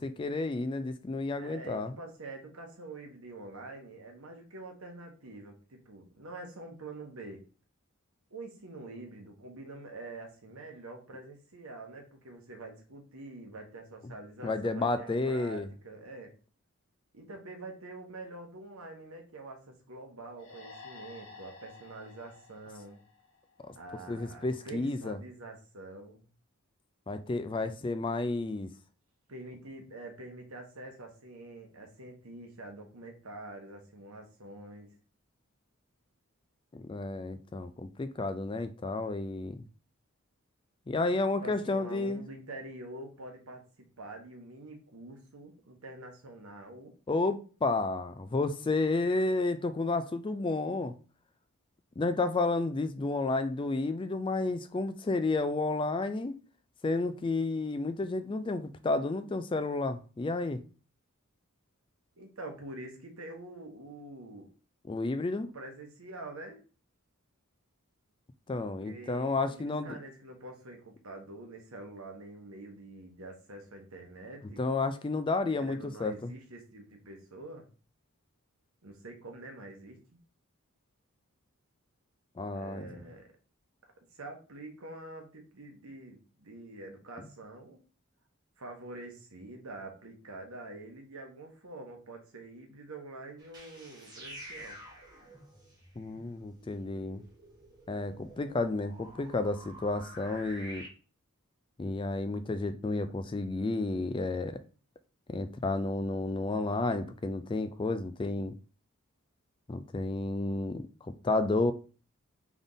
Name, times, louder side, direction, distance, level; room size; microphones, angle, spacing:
voice 1, 0.0-2.0 14.4-15.7 23.6-23.7 24.1-25.2 27.1-28.7 36.7-39.7 40.9-42.2 47.1-50.9 52.0-56.3 56.8-60.6 64.9-65.5 68.5-69.9 74.6-76.3 82.4-82.9 96.0-97.2 97.9-100.8 101.8-104.6 105.3-108.5 109.7-111.7, left 3 dB, 25° left, 0.3 m, -31 dB
voice 2, 1.4-7.4 8.3-16.3 17.1-23.0 23.7-26.3 29.3-34.9 41.4-43.6 44.0-46.9 62.2-64.5 65.5-66.6 68.6-74.6 75.6-77.7 78.8-80.2 82.5-83.3 84.1-87.8 88.6-94.9, right 2 dB, 75° right, 1.2 m, -46 dB
sound 1, 20.3-23.8, left 3 dB, 65° left, 2.0 m, -51 dB
sound 2, 93.4-100.9, right 1 dB, 20° right, 1.5 m, -49 dB
3.6 x 3.5 x 3.9 m
head